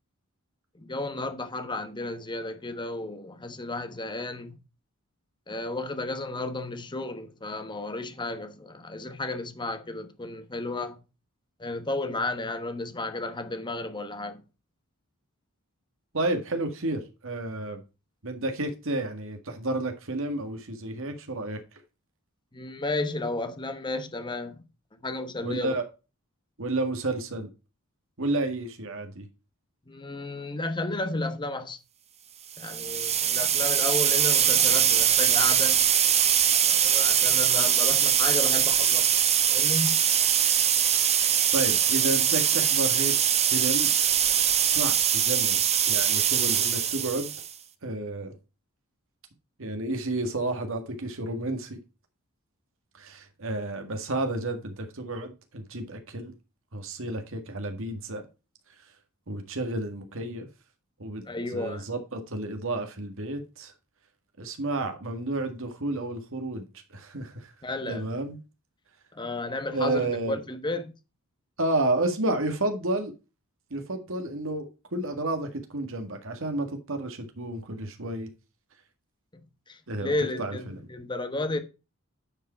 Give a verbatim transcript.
الجو النهاردة حر عندنا زيادة كده، وحاسس إن الواحد زهقان. آه، واخد أجازة النهاردة من الشغل فما وريش حاجة، فعايزين حاجة نسمعها كده تكون حلوة. يعني طول معانا يعني نقعد نسمعها كده لحد المغرب ولا حاجة. طيب حلو كثير. أه بدك هيك ت- يعني تحضر لك فيلم او اشي زي هيك، شو رأيك؟ ماشي، لو أفلام ماشي تمام. حاجة مسلية برضه. ولا ولا مسلسل، ولا اي اشي عادي؟ مم، لا خلينا في الأفلام أحسن. يعني الأفلام الأول، لأن المسلسلات بتحتاج قعدة. عشان أنا لما بسمع حاجة بحب أخلصها. فاهمني؟ طيب اذا بدك تحضر هيك فيلم، اسمع بجنن يعني، شغل انك تقعد. أه يعني اشي صراحة اعطيك اشي رومانسي. أه بس هذا جد، بدك تقعد تجيب اكل، وصيلك هيك على بيتزا، وبتشغل المكيف، أيوه. وبتظبط الإضاءة في البيت. اسمع، ممنوع الدخول أو الخروج. هلا. تمام. آه نعمل حظر تجوال آه, في البيت. آه اسمع، يفضل يفضل إنه كل أغراضك تكون جنبك، عشان ما تضطرش تقوم كل شوي آه ليه وتقطع لل- الفيلم. للدرجة دي؟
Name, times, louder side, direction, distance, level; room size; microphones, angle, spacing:
voice 1, 0.7-4.6 5.5-11.0 11.6-14.4 22.5-24.6 25.0-25.7 29.9-31.8 32.6-35.8 36.6-39.1 39.5-40.0 61.2-61.8 67.6-68.1 69.1-70.9 79.7-81.6, left 2 dB, 20° left, 1.1 m, -33 dB
voice 2, 16.1-17.8 18.2-21.6 25.4-25.8 26.6-27.5 28.2-29.3 41.5-43.1 43.5-43.9 44.6-47.3 47.8-48.4 49.6-51.8 53.0-56.3 56.7-58.3 59.3-60.5 61.0-61.2 61.5-63.7 64.4-66.6 66.9-67.5 67.9-68.4 69.7-70.4 71.6-73.1 73.7-78.3 79.9-80.1 80.4-80.8, right 2 dB, 60° right, 1.7 m, -31 dB
sound 1, 32.6-47.5, right 9 dB, 30° right, 0.8 m, -22 dB
9.7 x 5.0 x 4.4 m
head